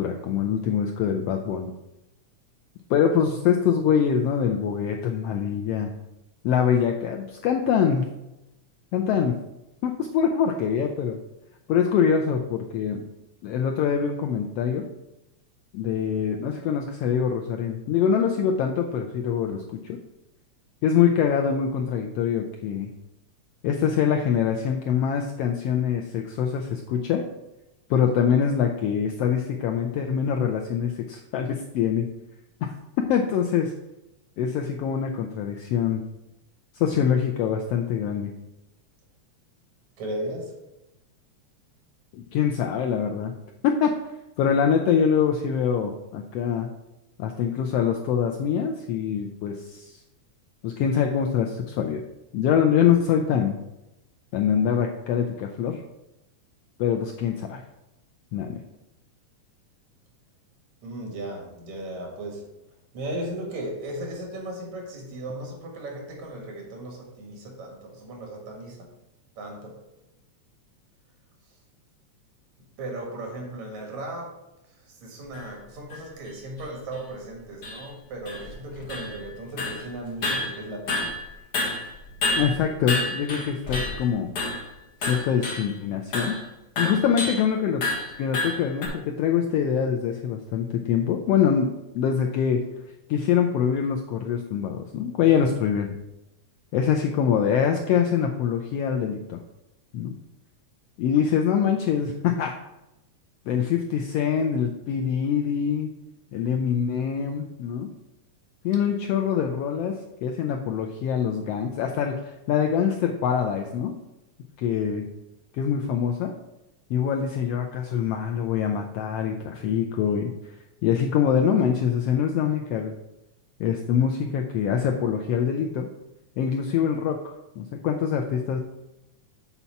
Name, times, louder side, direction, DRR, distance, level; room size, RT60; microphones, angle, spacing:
voice 1, 0.0-1.7 2.9-5.9 6.4-8.1 8.9-9.3 9.8-11.2 11.7-13.0 13.4-14.8 15.7-20.0 20.8-22.9 23.6-27.2 27.9-32.1 32.6-32.7 33.1-33.7 34.4-36.0 36.7-38.3 42.1-43.3 43.6-43.9 44.4-46.7 47.2-50.0 50.6-52.0 52.3-53.6 54.3-55.8 56.8-57.6 58.3-58.6 82.3-84.3 85.1-86.4 86.8-87.8 88.2-92.6 93.1-95.9 96.7-99.4 99.9-100.1 101.0-102.5 103.5-105.9 106.3-107.9 108.6-109.9 110.2-113.9 114.6-115.1 115.6-116.3 116.9-120.3 120.8-122.9 123.6-125.9 126.4-128.6, left 8 dB, 85° left, 3 dB, 1.4 m, -24 dB
voice 2, 40.0-40.5 60.8-62.5 62.9-68.9 69.4-69.8 72.8-74.4 75.0-81.1, right 1 dB, 75° right, 0 dB, 3.2 m, -36 dB
sound 1, 75.3-75.4 75.9-76.0 76.6-76.7 76.9-77.0 77.6-77.8 78.2-79.3 79.6-79.9 80.2-81.3 81.5-84.0 84.3-84.7 85.0-85.7 86.1-86.4 86.8-87.4 87.8-88.9, left 2 dB, 45° left, 1.8 m, -29 dB
7.0 x 4.2 x 5.6 m, 0.94 s
omnidirectional pair, 3.3 m